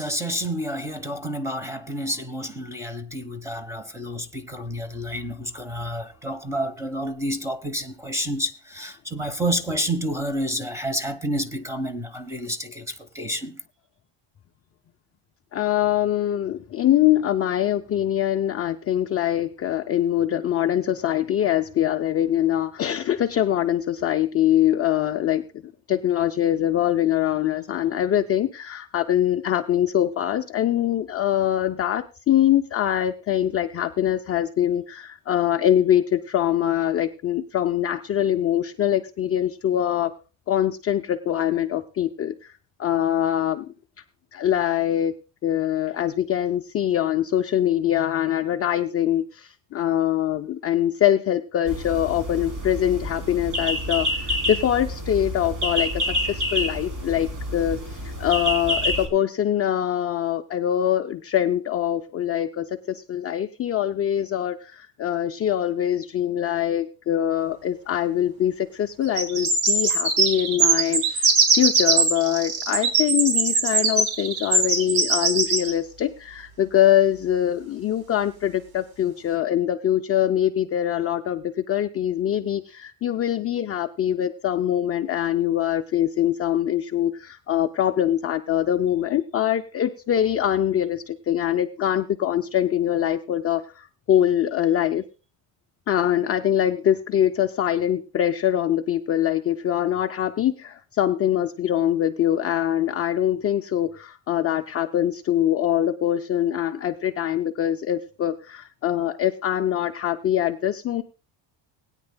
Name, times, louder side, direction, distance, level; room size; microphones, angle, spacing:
voice 1, 0.0-13.6, equal, 5° right, 1.1 m, -29 dB
voice 2, 15.5-25.4 25.9-40.1 40.5-42.5 42.8-43.7 44.3-45.1 45.4-95.0 95.9-111.0, left 11 dB, 30° left, 0.4 m, -23 dB
sound 1, 51.7-59.1, left 1 dB, 40° right, 4.2 m, -28 dB
sound 2, 69.1-75.7, right 4 dB, 70° right, 3.3 m, -21 dB
20.5 x 9.8 x 2.2 m
cardioid pair, 145°, 50 cm